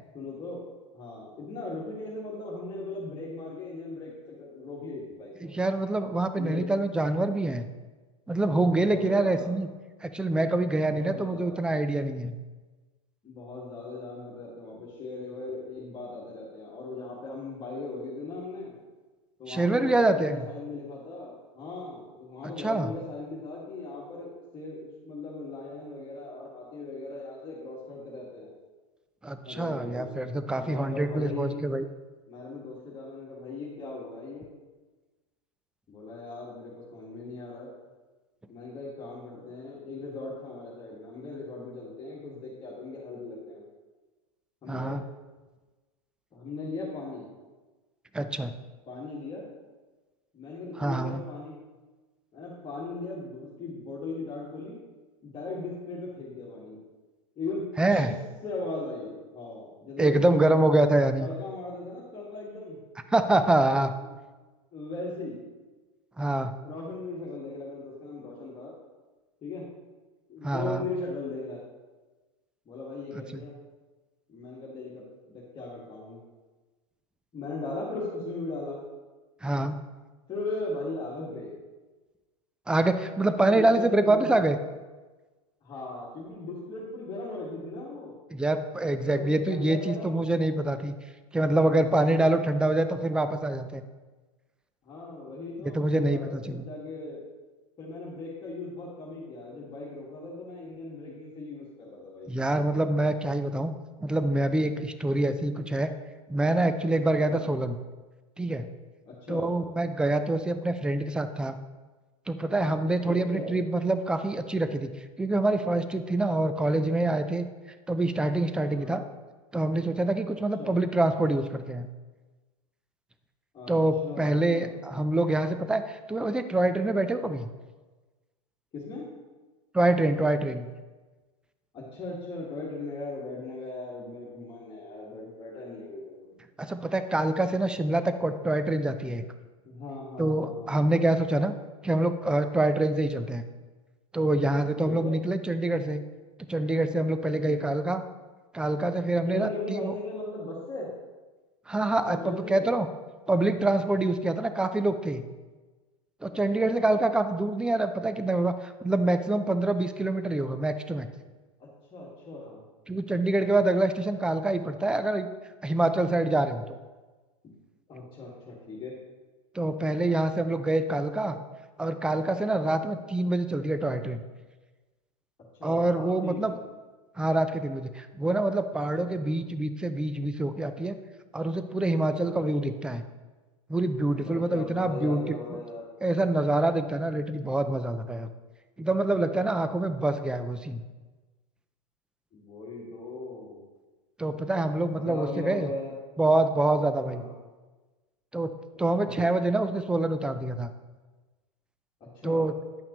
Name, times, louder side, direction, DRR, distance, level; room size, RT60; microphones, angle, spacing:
voice 1, 0.1-5.5 6.3-6.7 8.6-9.6 10.9-11.6 13.2-18.7 19.4-28.5 29.4-30.1 30.6-31.7 32.3-34.5 35.9-37.8 38.5-43.6 44.6-45.0 46.3-47.3 48.9-49.5 50.3-51.6 52.3-54.8 55.2-56.8 57.4-58.1 58.4-60.6 61.2-62.8 63.9-64.1 64.7-65.4 66.3-68.7 69.4-69.7 70.3-71.6 72.7-73.5 74.3-76.2 77.3-78.8 80.3-81.5 83.5-84.5 85.6-88.1 89.1-90.2 92.1-92.4 94.8-97.2 97.8-102.3 107.2-107.6 109.1-109.5 113.0-113.5 118.6-119.0 120.6-120.7 123.5-124.7 128.7-129.1 131.7-136.3 139.6-140.9 144.8-145.1 147.3-147.7 149.3-150.9 152.1-152.7 156.3-157.0 161.6-162.6 167.9-168.9 175.5-176.6 178.9-179.4 182.0-182.7 184.1-185.9 192.3-193.6 194.9-196.0 197.0-197.3 199.0-199.2 202.0-202.5, left 3 dB, 25° left, -7 dB, 2.0 m, -38 dB
voice 2, 5.4-7.7 8.3-9.7 10.0-12.3 19.5-20.5 22.4-22.9 29.2-31.8 44.7-45.0 48.1-48.5 50.8-51.2 57.8-58.1 60.0-61.3 63.1-63.9 66.2-66.5 70.4-70.9 73.3-73.4 79.4-79.8 82.7-84.6 88.3-90.9 91.3-93.8 95.6-96.7 102.3-103.7 104.0-105.9 106.3-107.8 108.4-108.7 109.3-111.6 112.3-114.9 115.2-117.5 117.9-119.0 119.5-121.9 123.7-127.5 129.7-130.7 136.6-139.3 140.2-141.5 141.8-143.4 144.1-146.0 146.5-148.0 148.5-149.9 151.7-152.9 153.3-155.2 156.2-161.1 162.9-165.3 165.6-166.6 169.5-171.4 171.8-174.2 175.6-176.5 177.2-181.0 181.3-183.0 183.7-185.2 185.5-185.6 186.0-188.3 188.8-190.8 194.2-195.7 196.2-197.2 198.3-198.5 198.8-200.7 202.2-202.5, right 2 dB, 5° right, 10 dB, 0.5 m, -26 dB
10.5 x 5.7 x 3.1 m, 1.3 s
hypercardioid pair, 100°, 19 cm